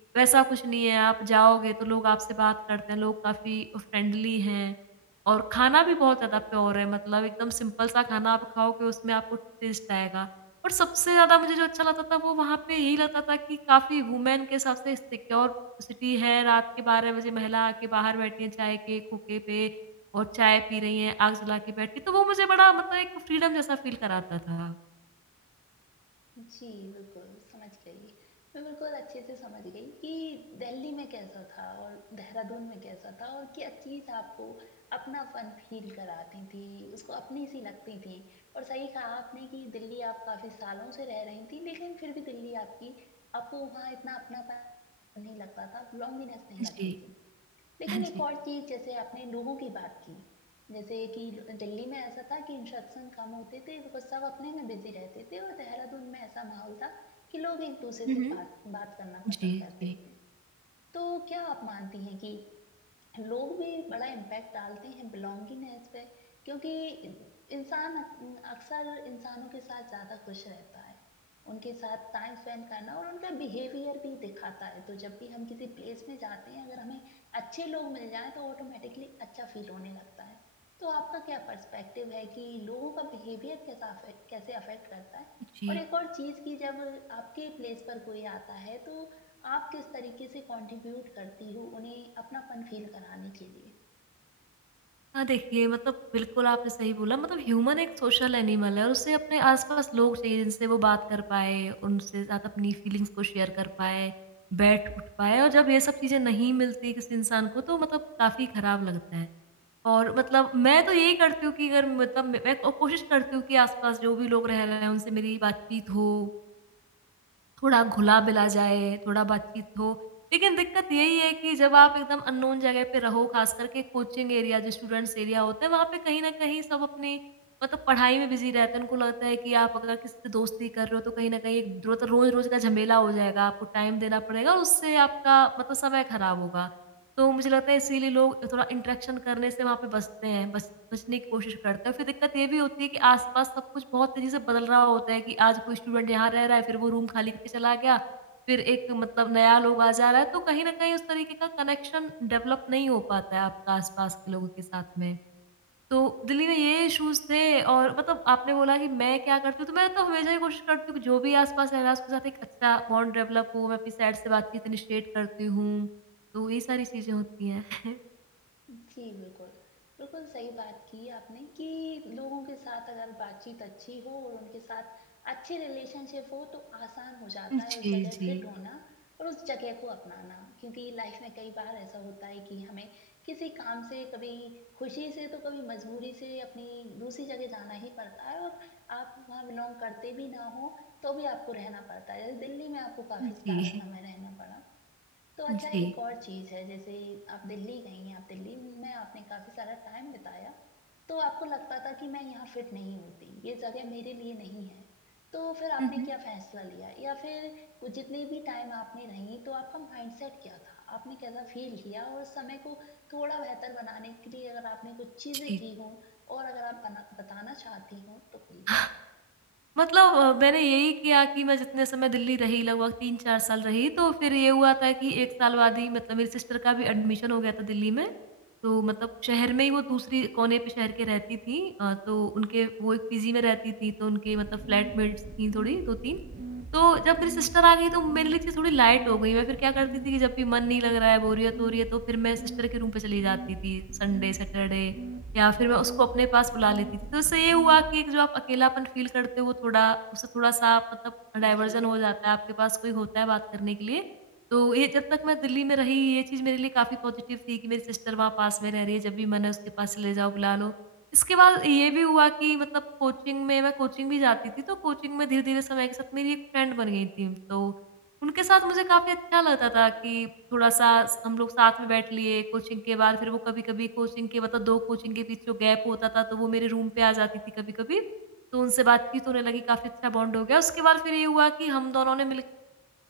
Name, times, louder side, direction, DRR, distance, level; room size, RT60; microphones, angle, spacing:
voice 1, 0.1-4.7 5.3-9.2 9.6-10.3 10.6-15.0 15.3-15.5 16.0-19.7 20.1-24.8 46.6-46.9 47.9-48.0 58.1-58.4 59.3-60.0 85.6-85.8 95.1-104.1 104.5-104.8 105.2-109.3 109.8-116.3 117.6-120.0 120.3-127.2 127.9-130.0 130.2-136.7 137.2-140.6 140.9-143.5 143.7-148.0 148.5-155.2 155.9-162.2 162.6-165.9 166.3-168.0 177.5-178.4 193.2-193.8 195.5-195.9 205.8-205.9 215.5-215.6 218.7-218.9 219.8-228.1 228.6-236.2 236.7-244.9 245.3-250.8 251.3-254.0 254.5-260.7 261.1-267.7 268.2-277.3 277.6-278.0 278.5-282.5, right 6 dB, 80° right, 15 dB, 0.6 m, -25 dB
voice 2, 26.4-28.1 28.5-43.1 43.3-44.8 45.2-47.1 47.8-50.2 50.7-56.9 57.3-60.1 60.9-62.4 63.1-67.1 67.5-71.0 71.5-79.1 79.3-80.4 80.8-85.2 85.7-93.7 168.7-169.6 170.0-178.8 179.2-190.7 191.0-194.6 195.4-200.5 201.1-204.8 205.3-218.2 218.5-218.7 251.4-251.8, left 3 dB, 35° left, 9 dB, 0.9 m, -40 dB
sound 1, 234.3-248.0, right 3 dB, 35° right, 0.5 m, -40 dB
19.5 x 7.8 x 4.3 m, 1.1 s
head